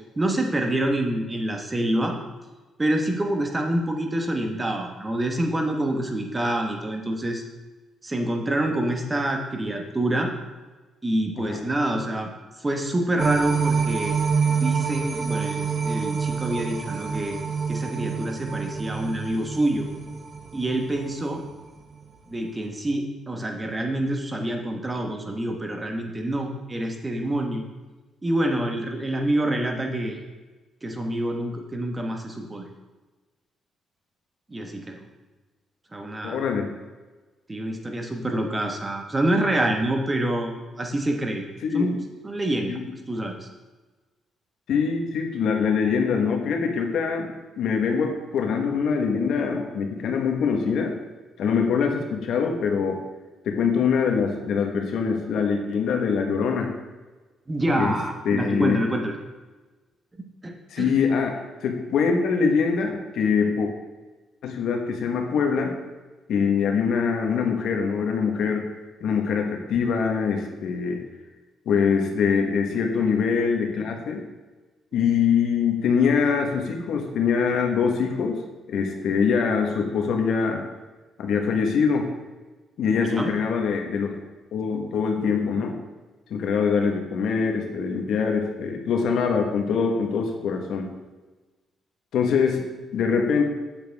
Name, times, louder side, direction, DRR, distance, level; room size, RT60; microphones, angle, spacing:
voice 1, 0.2-2.2 2.8-7.4 8.0-10.3 11.0-12.3 12.6-14.2 14.5-17.4 17.7-19.9 20.5-21.4 22.3-27.6 28.2-30.2 30.8-32.7 34.5-35.1 35.9-36.4 37.5-41.4 41.7-42.8 43.1-43.4 57.5-59.2 60.4-61.0 83.0-83.3, right 1 dB, 20° right, 3 dB, 1.3 m, -26 dB
sound 1, 13.2-21.6 22.0-22.1, right 5 dB, 45° right, 0.9 m, -27 dB
voice 2, 36.2-36.7 41.6-42.0 42.7-42.9 44.7-47.3 47.6-51.0 51.4-53.0 53.4-56.7 57.8-57.9 58.2-58.8 60.7-63.7 64.4-65.7 66.3-68.7 69.0-71.0 71.6-74.2 74.9-78.4 78.7-80.6 81.2-82.1 82.8-84.2 84.5-85.8 86.3-90.9 92.1-93.4, left 6 dB, 75° left, 3 dB, 1.2 m, -23 dB
8.8 x 7.1 x 3.5 m, 1.2 s
cardioid pair, 90°, 0 cm